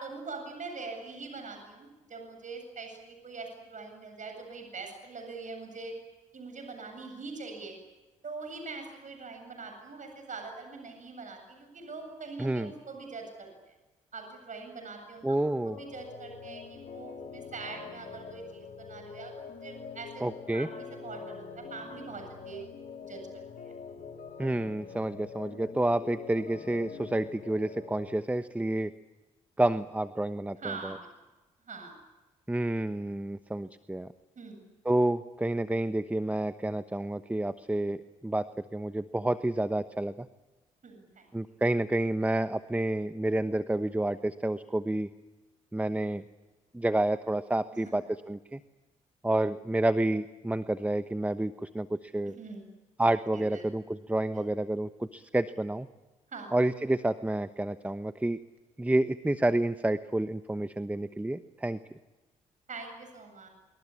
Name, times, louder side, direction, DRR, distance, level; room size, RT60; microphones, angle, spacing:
voice 1, 0.0-5.9 6.3-7.8 8.2-13.7 14.1-15.4 15.6-20.2 20.5-22.7 23.0-23.7 30.6-31.1 31.6-32.0 34.4-34.7 40.8-41.3 47.7-48.0 52.3-52.7 53.3-53.6 54.3-54.4 56.3-56.6 62.7-63.5, right 4 dB, 50° right, 4 dB, 8.0 m, -43 dB
voice 2, 12.4-12.7 15.2-15.8 20.2-20.7 24.4-28.9 29.6-30.9 32.5-34.1 34.8-40.3 41.3-45.1 45.7-46.2 46.7-48.0 48.3-48.6 49.2-52.3 53.0-55.9 56.5-58.4 58.8-61.8, right 1 dB, 10° right, 12 dB, 1.1 m, -29 dB
sound 1, 15.7-28.2, left 5 dB, 50° left, 3.0 m, -45 dB
26.5 x 23.5 x 8.7 m, 1.1 s
hypercardioid pair, 45°, 17 cm